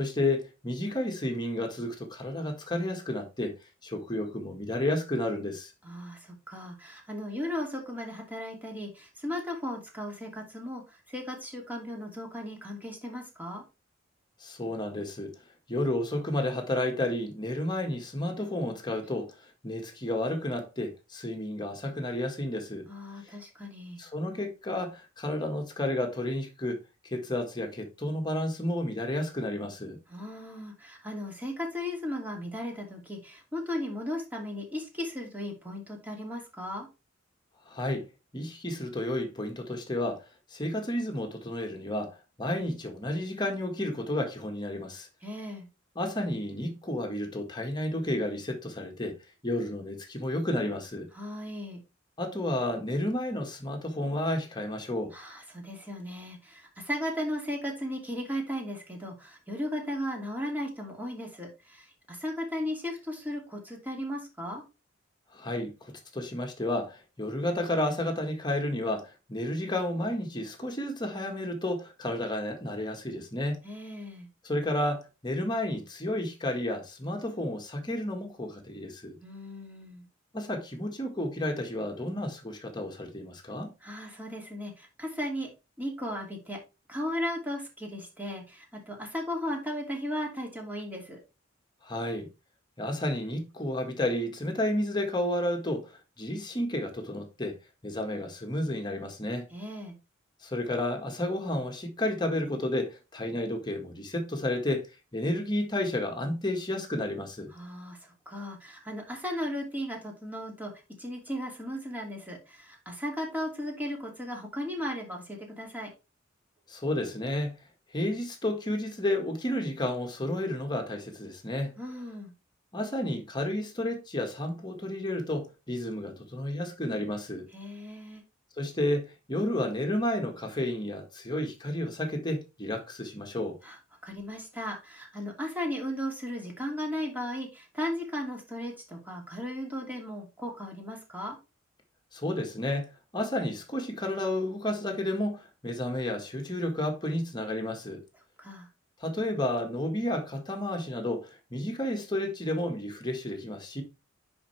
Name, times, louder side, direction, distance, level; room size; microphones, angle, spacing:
voice 1, 0.0-3.5 3.8-5.7 14.4-15.3 15.7-19.3 19.6-22.9 24.0-30.0 37.7-38.1 38.3-40.2 40.5-45.1 45.9-49.2 49.4-51.1 52.2-55.1 65.3-73.6 74.4-79.2 80.3-83.7 91.8-92.3 92.8-97.6 97.8-99.5 100.4-104.9 105.1-107.5 116.7-117.6 117.9-121.7 122.7-127.5 128.6-133.6 142.1-148.0 149.0-153.8, left 1 dB, 20° left, 1.6 m, -31 dB
voice 2, 5.8-13.6 22.9-24.0 30.1-36.9 45.2-45.7 51.1-51.8 55.1-64.6 73.6-74.3 79.2-80.1 83.8-85.5 85.8-86.6 86.9-91.2 99.5-100.0 107.5-110.7 111.0-115.9 121.8-122.3 127.5-128.2 133.6-133.8 134.0-141.4 148.4-148.7, left 1 dB, 10° right, 2.4 m, -36 dB
10.0 x 4.5 x 3.3 m
head